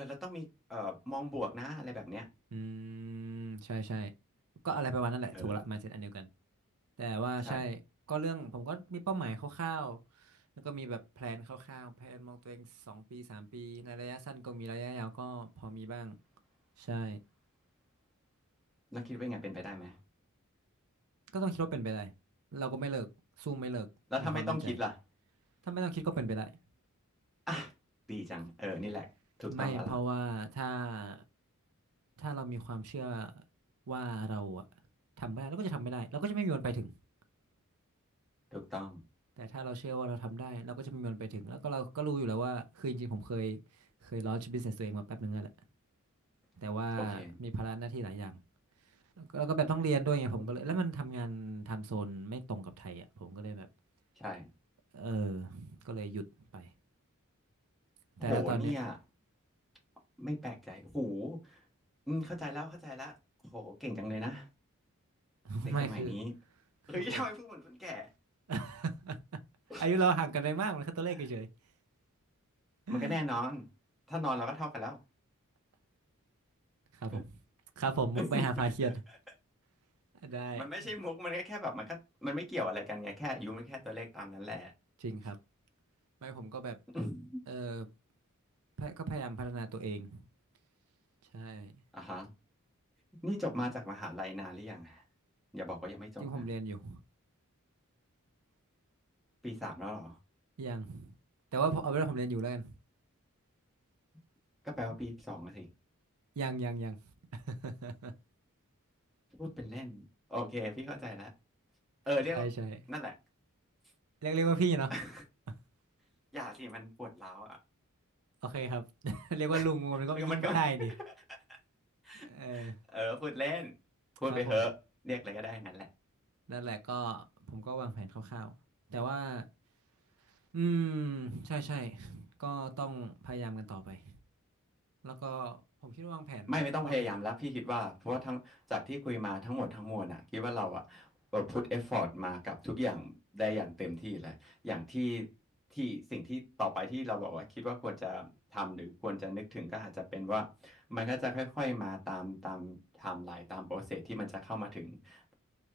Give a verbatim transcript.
เราต้องมีเอ่อมองบวกนะอะไรแบบเนี้ยอืมใช่ใช่ก็อะไรประมาณนั้นแหละถูกละ mindset อันเดียวกันแต่ว่าใช่ก็เรื่องผมก็มีเป้าหมายคร่าวๆแล้วก็มีแบบแพลนคร่าวๆแพลนมองตัวเองสองปีสามปีในระยะสั้นก็มีระยะยาวก็พอมีบ้างใช่แล้วคิดว่าไงเป็นไปได้ไหมก็ต้องคิดว่าเป็นไปได้เราก็ไม่เลิกสู้ไม่เลิกแล้วถ้าไม่ต้องคิดล่ะถ้าไม่ต้องคิดก็เป็นไปได้อ่ะดีจังเออนี่แหละถูกต้องไม่เพราะว่าถ้าถ้าเรามีความเชื่อว่าเราอะทำได้เราก็จะทำไม่ได้เราก็จะไม่มีวันไปถึงถูกต้องแต่ถ้าเราเชื่อว่าเราทำได้เราก็จะมีวันไปถึงแล้วก็เราก็รู้อยู่แล้วว่าคือจริงๆผมเคยเคย launch business ตัวเองมาแป๊บนึงแล้วแหละแต่ว่า okay. มีภาระหน้าที่หลายอย่างแล้วก็แบบต้องเรียนด้วยไงผมก็เลยแล้วมันทำงานทำโซนไม่ตรงกับไทยอ่ะผมก็เลยแบบใช่เออก็เลยหยุดไปแต่ตอนนี้ไม่แปลกใจโหเข้าใจแล้วเข้าใจแล้วโหเก่งจังเลยนะไม่คือนี้เฮ้ยทำไมพูดเหมือนคนแก่อายุเราห่างกันไปมากมันแค่ตัวเลขเฉยมันก็แน่นอนถ้านอนเราก็เท่ากันแล้วครับผมครับผมมุกไปหาพาเคียนได้มันไม่ใช่มุกมันแค่แบบมันก็มันไม่เกี่ยวอะไรกันไงแค่อายุมันแค่ตัวเลขตามนั้นแหละจริงครับไม่ผมก็แบบเออก็พยายามพัฒนาตัวเองใช่อ่ะฮะนี่จบมาจากมหาลัยนานหรือยังอย่าบอกว่ายังไม่จบที่ผมเรียนอยู่ปีสามแล้วหรอยังแต่ว่าเอาไว้ผมเรียนอยู่แล้วกันก็แปลว่าปีสองสิยังยังยังพูดเป็นเล่นโอเคพี่เข้าใจแล้วเออเรียกใช่นั่นแหละเรียกเรียกว่าพี่เนาะอย่าสิมันปวดร้าวอ่ะโอเคครับเรียกว่าลุงมันก็มันก็ได้ดิเออเออพูดเล่นพูดไปเถอะเรียกอะไรก็ได้นั่นแหละนั่นแหละก็ผมก็วางแผนคร่าวๆแต่ว่าอืมใช่ใช่ก็ต้องพยายามกันต่อไปแล้วก็ผมคิดว่าวางแผนไม่ไม่ต้องพยายามแล้วพี่คิดว่าเพราะว่าทั้งจากที่คุยมาทั้งหมดทั้งมวลอ่ะคิดว่าเราอ่ะพุท effort มากับทุกอย่างได้อย่างเต็มที่เลยอย่างที่ที่สิ่งที่ต่อไปที่เราบอกว่าคิดว่าควรจะทำหรือควรจะนึกถึงก็อาจจะเป็นว่ามันก็จะค่อยๆมาตามตามไทม์ไลน์ตามโปรเซสที่มันจะเข้ามาถึง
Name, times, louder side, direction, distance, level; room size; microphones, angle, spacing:
voice 1, 0.0-2.2 5.3-5.5 7.4-7.6 18.9-20.0 24.1-24.9 27.5-27.7 28.1-29.1 29.4-29.9 38.5-39.0 47.0-47.4 54.2-54.4 58.2-58.9 60.2-61.6 62.1-63.1 63.5-64.5 65.6-66.3 66.9-68.1 69.7-69.8 72.9-73.6 74.1-75.0 77.1-77.2 78.2-78.4 80.5-84.7 86.9-87.4 91.9-92.3 93.2-95.0 95.5-96.4 99.4-100.2 104.6-105.7 109.4-110.0 110.3-111.3 112.1-112.4 112.9-113.1 114.9-115.2 116.3-117.6 119.5-119.6 120.2-120.5 122.0-123.7 124.2-124.7 125.0-125.9 136.5-141.1 141.3-145.2 145.7-155.3, left 1 dB, ahead, 1.3 m, -38 dB
voice 2, 2.5-4.1 4.6-6.3 7.0-7.8 8.1-10.0 10.6-16.1 16.8-17.2 21.3-22.1 22.5-23.1 23.4-23.9 24.2-24.8 25.7-26.5 29.5-31.2 32.2-33.3 33.9-34.6 35.2-36.9 39.4-43.6 44.0-45.5 46.6-48.4 49.2-53.7 54.9-56.2 56.5-56.7 58.2-58.7 65.4-66.2 66.9-67.2 68.5-69.2 69.8-71.5 72.9-73.2 77.0-77.3 77.8-79.0 80.2-80.9 85.0-85.4 86.2-86.8 87.5-87.9 88.8-90.2 91.3-91.8 96.2-97.0 100.6-101.1 101.5-102.7 106.4-107.0 107.3-108.1 112.3-112.8 114.2-114.9 118.4-120.9 122.2-122.7 124.3-124.6 126.5-128.5 128.9-129.4 130.5-134.1 135.0-136.5 136.8-137.1, right 4 dB, 90° right, 0.6 m, -36 dB
3.2 x 3.0 x 3.6 m
head